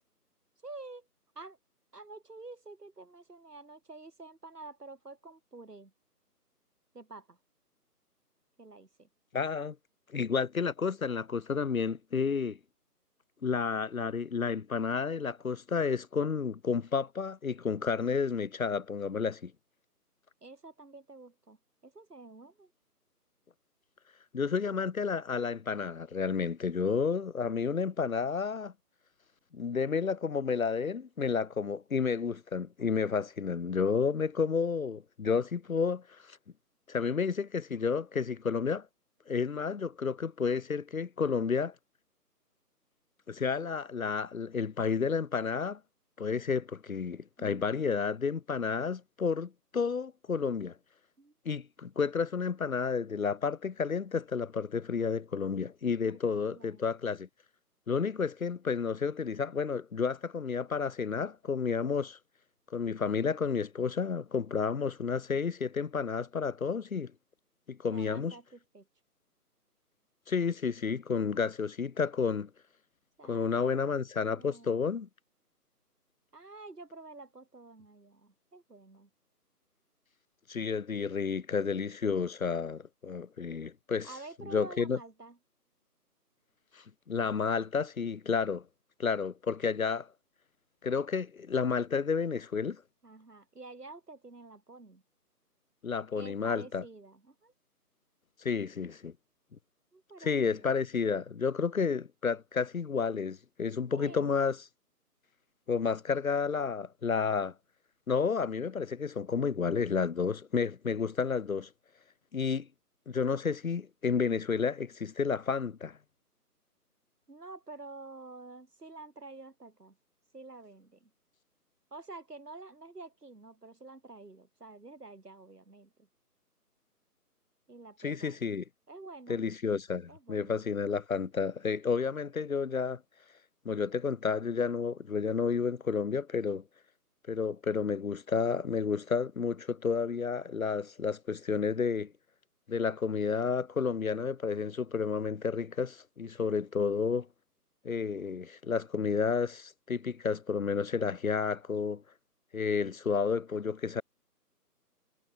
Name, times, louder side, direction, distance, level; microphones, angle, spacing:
voice 1, 0.6-1.1 1.3-1.6 1.9-5.9 6.9-7.4 8.6-9.1 20.4-21.6 21.8-22.7 47.4-47.8 51.2-51.3 56.1-56.8 67.8-68.9 73.2-74.8 76.3-79.1 84.0-85.4 93.0-95.0 96.1-97.5 99.9-100.7 103.9-104.4 117.3-120.0 120.3-121.1 121.9-126.1 127.7-128.5 128.9-129.4 130.1-130.7, right 3 dB, 70° right, 4.9 m, -49 dB
voice 2, 9.3-9.8 10.1-12.6 13.4-19.5 24.3-28.7 29.5-36.4 36.9-38.9 39.3-41.7 43.3-45.8 46.2-50.7 51.5-57.3 57.9-62.2 62.7-67.1 67.7-68.4 70.3-72.5 73.3-75.1 80.5-84.1 84.5-85.0 86.7-88.6 89.0-90.1 90.8-92.8 95.8-96.8 98.4-99.1 100.2-104.6 105.7-107.5 108.1-111.7 112.3-112.7 113.1-116.0 128.0-128.6 129.3-133.0 133.6-136.6 137.3-142.1 142.7-147.3 147.8-152.0 152.5-154.0, left 5 dB, 60° left, 0.7 m, -31 dB
figure-of-eight pair, 160°, 48 cm